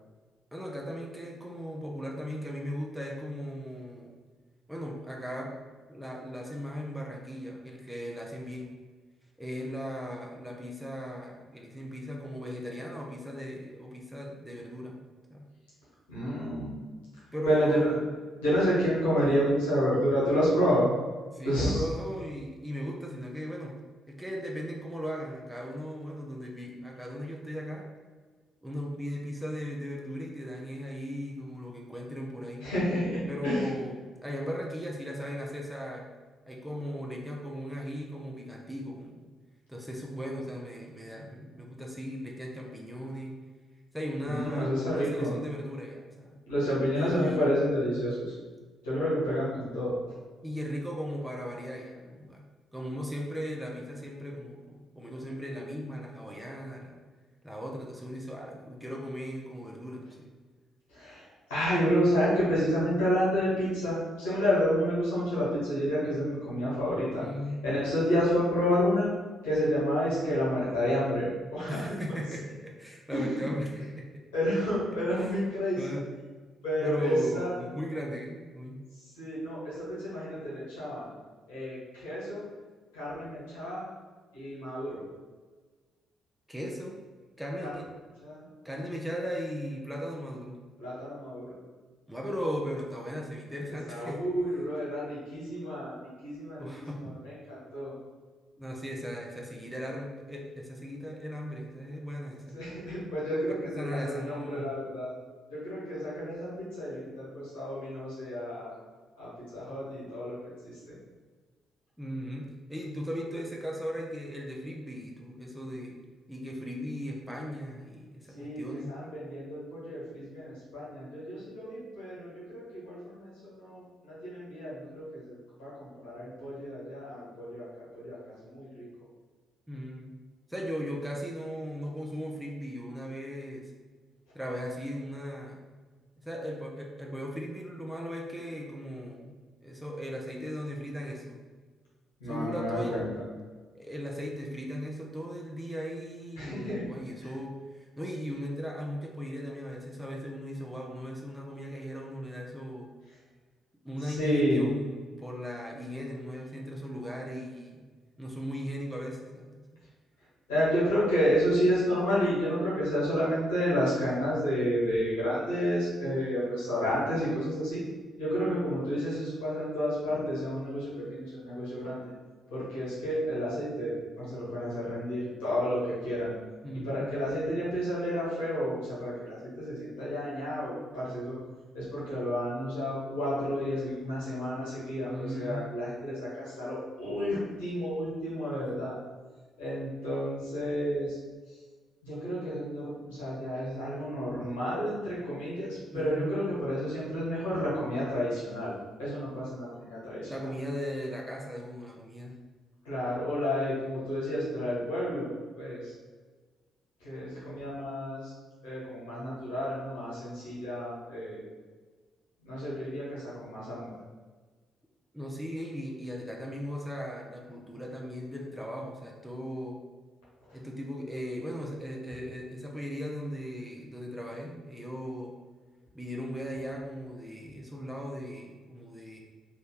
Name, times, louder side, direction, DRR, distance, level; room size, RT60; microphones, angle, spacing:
voice 1, 0.5-4.2 4.7-5.6 5.9-8.7 9.4-15.0 15.3-15.5 17.3-18.0 21.3-23.8 24.1-27.9 28.6-32.7 33.3-36.1 36.5-39.3 39.7-43.4 43.9-46.4 46.9-47.5 50.4-52.4 52.7-57.0 57.4-60.3 67.2-67.6 71.7-74.2 75.2-75.3 75.8-76.1 76.8-78.8 86.5-87.0 87.4-87.9 88.6-90.6 92.1-94.3 96.6-97.1 98.6-102.6 103.6-104.7 112.0-116.0 116.3-119.0 129.7-130.1 130.5-133.7 134.3-135.6 136.2-139.3 139.6-141.4 142.3-143.1 143.7-152.9 153.8-157.8 158.2-159.6 176.6-177.1 185.1-185.6 188.5-188.7 195.9-196.3 199.4-199.5 200.1-202.4 215.1-219.8 220.5-225.3 225.9-229.2, equal, 5° right, -1 dB, 0.7 m, -37 dB
voice 2, 16.1-16.8 17.4-17.8 18.4-20.9 21.4-21.8 32.6-33.7 44.2-45.4 46.4-48.3 48.8-50.0 60.9-67.3 67.6-69.1 69.4-71.9 73.1-73.5 74.3-76.0 76.6-77.6 79.2-81.1 81.5-82.4 82.9-83.9 84.3-85.0 87.6-87.7 88.2-88.4 90.8-91.6 93.7-97.9 102.5-105.1 105.5-108.7 109.2-111.0 118.3-128.8 142.2-143.1 146.4-146.9 147.2-147.3 154.0-154.7 160.5-167.8 168.2-172.1 172.5-176.3 176.7-181.4 181.7-188.9 189.6-191.2 192.0-198.7 199.0-200.3 202.8-205.9 207.0-208.3 208.6-211.5 212.4-213.9, equal, 75° left, -8 dB, 1.4 m, -30 dB
3.2 x 2.6 x 3.7 m, 1.4 s
figure-of-eight pair, 40°, 0 cm